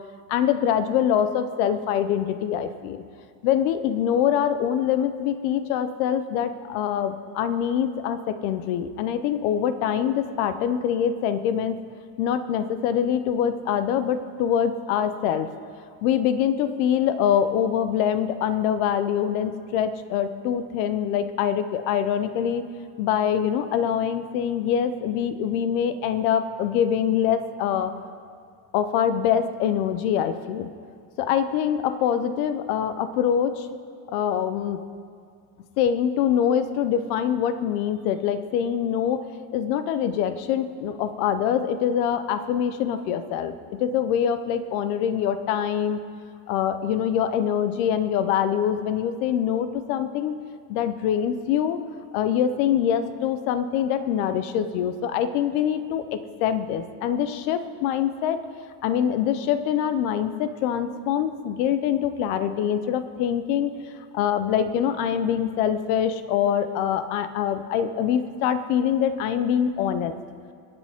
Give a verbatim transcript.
and a gradual loss of self identity, I feel. When we ignore our own limits, we teach ourselves that uh, our needs are secondary. And I think over time, this pattern creates sentiments not necessarily towards other but towards ourselves. We begin to feel uh, overwhelmed, undervalued, and stretched uh, too thin. Like ir- ironically, by you know allowing saying yes, we we may end up giving less. Uh, of our best energy, I feel. So I think a positive uh, approach, um, saying to no is to define what means it. Like saying no is not a rejection of others, it is a affirmation of yourself. It is a way of like honoring your time, uh, you know your energy and your values. When you say no to something that drains you, uh, you're saying yes to something that nourishes you. So I think we need to accept this, and this shift mindset, I mean, this shift in our mindset transforms guilt into clarity. Instead of thinking uh, like you know I am being selfish, or uh, I, uh, I we start feeling that I am being honest.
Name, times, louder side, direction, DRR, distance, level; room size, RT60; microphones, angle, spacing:
voice 1, 0.3-3.0 3.4-11.8 12.2-15.5 16.0-22.6 23.0-27.9 28.7-30.7 31.2-33.7 34.1-34.8 35.8-39.2 39.5-43.5 43.8-46.0 46.5-50.4 50.7-51.8 52.1-58.4 58.8-63.7 64.1-70.1, left 9 dB, 85° left, 11 dB, 0.9 m, -24 dB
23.0 x 8.0 x 3.6 m, 2.3 s
cardioid pair, 165°, 42 cm